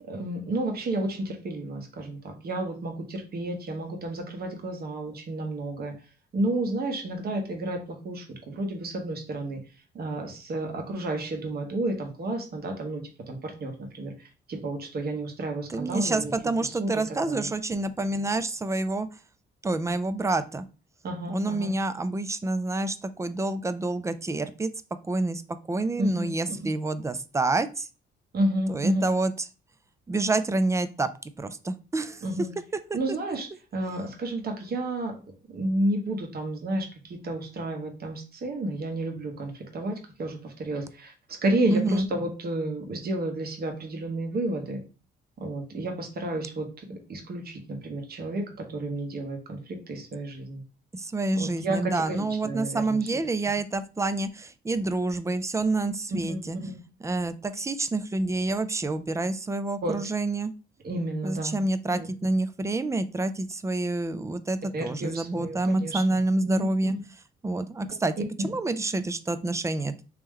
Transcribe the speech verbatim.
Эм, ну, вообще я очень терпеливая, скажем так. Я вот могу терпеть, я могу там закрывать глаза очень на многое. Ну, знаешь, иногда это играет плохую шутку. Вроде бы с одной стороны, а, с окружающие думают, ой, там классно, да, там, ну, типа там партнер, например, типа вот что я не устраиваю Ты мне скандалы, я сейчас, не потому что ты ссоры и так рассказываешь, далее. очень напоминаешь своего, ой, моего брата. Ага, Он у ага. меня обычно, знаешь, такой долго-долго терпит, спокойный-спокойный, но Мгм, если мгм. его достать, то Мгм, это мгм. вот бежать, ронять тапки просто. Мгм. Ну, знаешь, э, скажем так, я не буду там, знаешь, какие-то устраивать там сцены. Я не люблю конфликтовать, как я уже повторилась. Скорее, я Мгм. просто вот э, сделаю для себя определенные выводы. Вот, и я постараюсь вот исключить, например, человека, который мне делает конфликты из своей жизни. Из своей Вот я жизни, да. Ну вот категоричная, на наверное, самом деле все-таки. я это в плане и дружбы, и все на Мгм, свете. мгм. Э, токсичных людей я вообще убираю из своего Вот, окружения. именно, да. Зачем мне тратить на Мгм. них время и тратить свои вот это тоже Энергию свою, забота о конечно. эмоциональном Мгм, здоровье. мгм. Вот. А, кстати, И, почему мы решили, что отношения — это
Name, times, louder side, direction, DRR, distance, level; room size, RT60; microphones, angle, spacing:
voice 1, 0.0-5.9 6.3-9.6 9.9-16.3 16.6-17.5 21.0-21.7 26.0-26.7 28.3-29.1 32.2-32.5 32.9-35.2 35.5-44.8 45.4-50.6 51.3-53.1 56.1-56.8 59.8-60.0 60.8-61.6 61.9-62.3 64.7-66.0 66.4-67.0 68.2-68.6, right 1 dB, 50° right, 3 dB, 1.2 m, -31 dB
voice 2, 15.7-19.1 19.6-20.7 21.3-24.7 25.1-25.4 25.7-27.9 28.7-29.3 30.1-31.1 31.4-32.2 41.7-42.1 50.9-56.6 57.0-60.5 61.2-66.9 67.4-68.1 68.4-69.9, right 2 dB, 15° right, 12 dB, 0.4 m, -28 dB
3.1 x 3.0 x 3.6 m, 0.34 s
cardioid pair, 90°, 20 cm